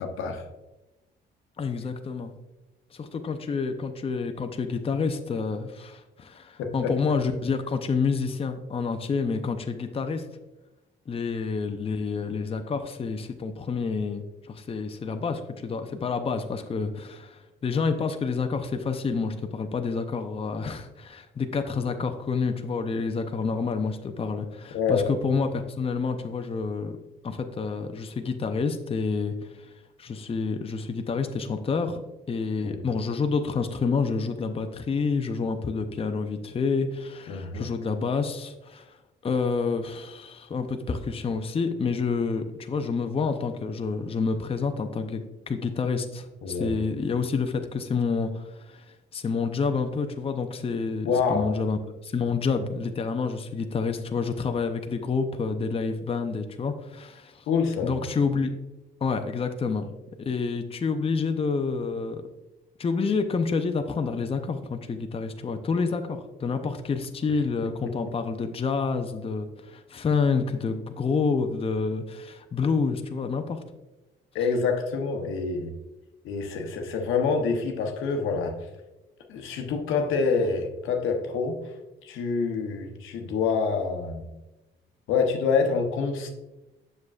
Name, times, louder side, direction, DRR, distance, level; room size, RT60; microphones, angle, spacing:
voice 1, 0.0-0.4 6.6-6.9 24.7-25.1 32.6-32.8 37.3-37.7 46.4-46.7 51.0-51.5 57.5-57.9 74.3-75.7 76.2-78.5 79.3-81.6 82.0-84.3 85.1-86.3, left 5 dB, 90° left, 3 dB, 0.9 m, -26 dB
voice 2, 1.6-2.3 2.9-10.2 11.1-27.0 27.2-29.7 30.0-32.0 32.3-39.0 39.2-48.8 49.1-57.5 57.8-58.5 59.0-59.9 60.2-62.2 62.8-73.6, left 4 dB, 30° left, 7 dB, 0.6 m, -28 dB
7.2 x 6.5 x 2.4 m, 1.0 s
cardioid pair, 90°, 20 cm